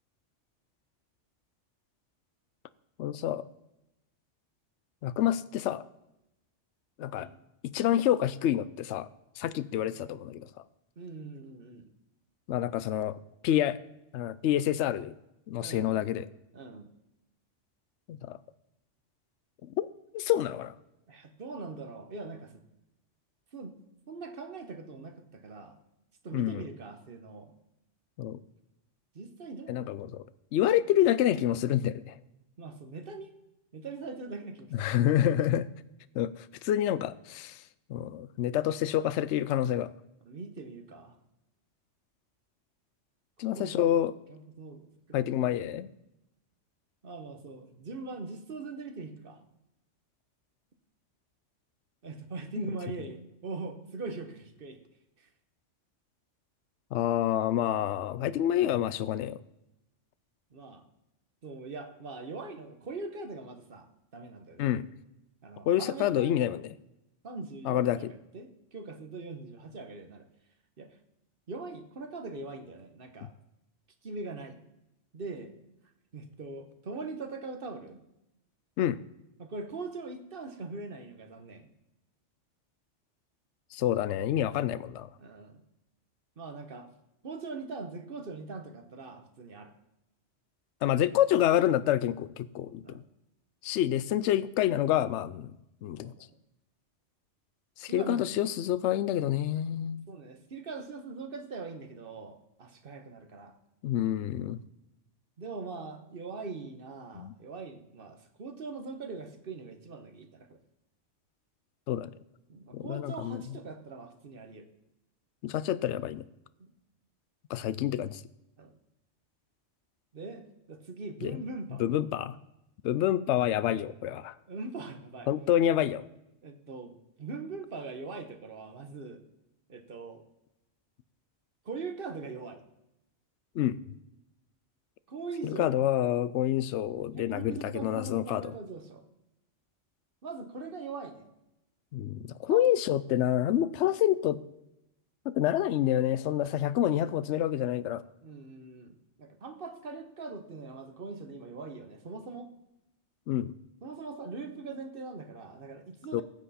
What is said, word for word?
あのさ、幕マスってさ、なんか、一番評価低いのってさ、さっきって言われてたと思うんだけどさ、うんうんうんうんまあなんかその、ピーアイ、あの ピーエスエスアール の性能だけで、うん。なんか、そうなのかな。えどうなんだろう。いや、なんかそ、そ、そんな考えたこともなかったから、ちょっと見てみるうん。か、性能。そう実際どえ、なんう、かもうそう、言われてるだけな気もするんだよね。まあそう、ネタに、ネタにされてるだけな気もする。うん普通になんか、うんネタとして消化されている可能性が。見てみるか。一番最初、高度ファ画像作イティングマイる。エああ、まあそう。順番、実装順で見てみるか。えっと、ファイティングマイエー。おお、すごい評価が低い。ああー、まあ、ファイティングマイエーはまあしょうがねえよ。まあ、そう、いや、まあ弱いの、こういうカードがまずさ、ダメなんだよね。うん。あの、こういうカード意味ないもんね。上がるさんじゅうよんで上だけ。がって、強化するとよんじゅうはち上がるようになる。いや、弱い、このカードが弱いんだよね。なんか、効き目がない。で、えっと、共に戦うタオル。うん。まあ、これ、校長一旦しか増えないのが残念。そうだね。意味わかんないもんな。うん。まあ、なんか、校長にターン、絶好調にターンとかあったら、普通にある。あ、まあ、絶好調が上がるんだったら結構、結構いいと思う。うん。し、レッスン中いっかいなのが、まあ、うん、うんって感じ。スキルカード使用するぞかはいいんだけどね。そうね、スキルカードしなす増加自体はいいんだけど、圧縮速くなるから。うん。でもまあ、弱いな。弱い。まあ、好調の増加量が低いのが一番だけ言ったら、これ。そうだね。まあ、これはなんか好調はちともかだったらまあ普通にあり得る。う、ちゃっちゃったらやばいね。なんか最近って感じ。うん。で、じゃあ次、ブンで、ブンパ。ブンブンパーブンブンパーはやばいよ、これは。ブンパーやばい。本当にやばいよ。えっと、ブンブンパーが弱いところは、まず、えっと、固有カードが弱い。うん。好印象。スキルカードは、好印象で殴るだけの謎のカード。パーセント上昇。まずこれが弱いね。うん。好印象ってな、あんまパーセント高くならないんだよね。そんなさ、ひゃくもにひゃくも詰めるわけじゃないから。うん。なんか単発火力カードっていうのはまず好印象で今弱いよね。そもそも。うん。そもそもさ、ループが前提なんだから、だから一度そう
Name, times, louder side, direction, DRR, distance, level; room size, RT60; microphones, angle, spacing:
voice 1, 3.0-3.5 5.0-5.8 7.0-7.3 7.6-9.1 9.4-10.5 12.5-13.8 14.1-15.1 15.5-16.3 18.1-18.4 19.6-19.9 20.1-20.7 26.3-26.6 28.2-28.4 29.7-30.2 30.5-32.2 34.7-35.7 36.1-37.6 37.9-39.9 43.4-44.1 45.1-45.9 56.9-59.4 64.6-64.9 65.7-66.7 67.7-68.1 73.2-73.3 78.8-79.0 83.7-85.1 90.8-93.0 93.6-95.5 95.8-96.1 97.8-100.1 103.8-104.6 107.1-107.3 111.9-112.1 112.7-113.4 115.4-116.3 117.5-118.2 121.2-121.3 121.8-122.4 122.8-124.3 125.3-126.1 133.5-133.8 135.4-138.5 141.9-144.4 145.3-148.0 153.3-153.5 156.1-156.2, left 11 dB, 75° left, 16 dB, 0.8 m, -28 dB
voice 2, 11.0-11.9 15.6-16.3 16.5-16.9 21.1-22.6 23.5-23.8 24.1-25.8 26.2-27.5 29.1-30.0 32.6-33.3 33.7-34.7 40.3-41.2 43.5-44.0 44.3-45.9 47.0-49.4 52.0-54.8 55.2-55.3 60.5-60.9 61.4-64.7 65.4-66.5 67.2-70.2 70.8-71.0 71.5-73.3 74.0-74.6 75.1-75.5 76.1-78.0 79.4-81.7 85.2-85.6 86.4-86.9 87.2-89.7 92.8-93.0 96.0-96.4 97.9-98.4 100.1-103.6 105.4-110.6 112.5-114.7 116.6-116.7 118.6-118.7 120.1-121.8 124.5-125.3 126.4-129.2 129.7-130.2 131.6-132.6 135.1-135.9 137.1-139.1 140.2-141.3 142.5-142.7 148.2-152.5 153.8-156.2, right 3 dB, 50° right, 8 dB, 1.3 m, -42 dB
15.0 x 8.0 x 4.2 m, 0.87 s
omnidirectional pair, 1.3 m